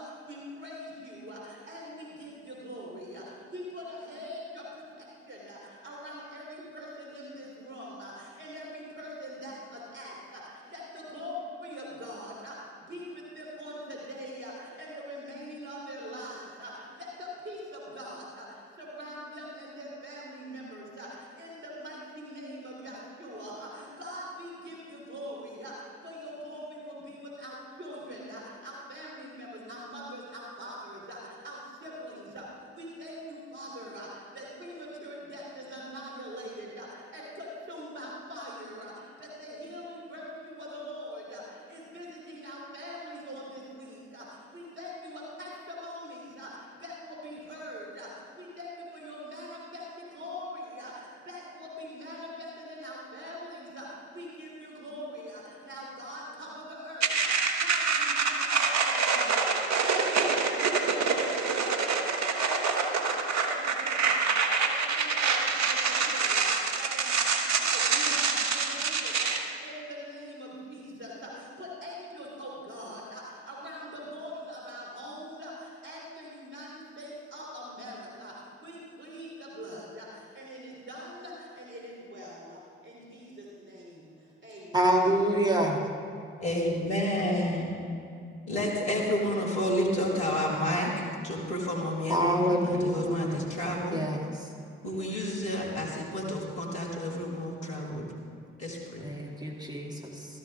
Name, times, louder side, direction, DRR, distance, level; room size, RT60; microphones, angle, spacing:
voice 1, 0.0-85.2, equal, 35° right, -3 dB, 3.4 m, -43 dB
Synthetic friction, 57.0-69.4, right 5 dB, 55° right, 1.3 m, -26 dB
voice 2, 84.7-85.8 92.1-93.4 93.9-94.3 99.0-100.3, right 1 dB, 10° right, -1 dB, 2.6 m, -27 dB
voice 3, 86.4-87.7 88.5-94.0 94.8-98.1 98.6-99.1, left 1 dB, 85° left, -3 dB, 1.9 m, -30 dB
15.5 x 13.0 x 3.6 m, 2.5 s
figure-of-eight pair, 40°, 32 cm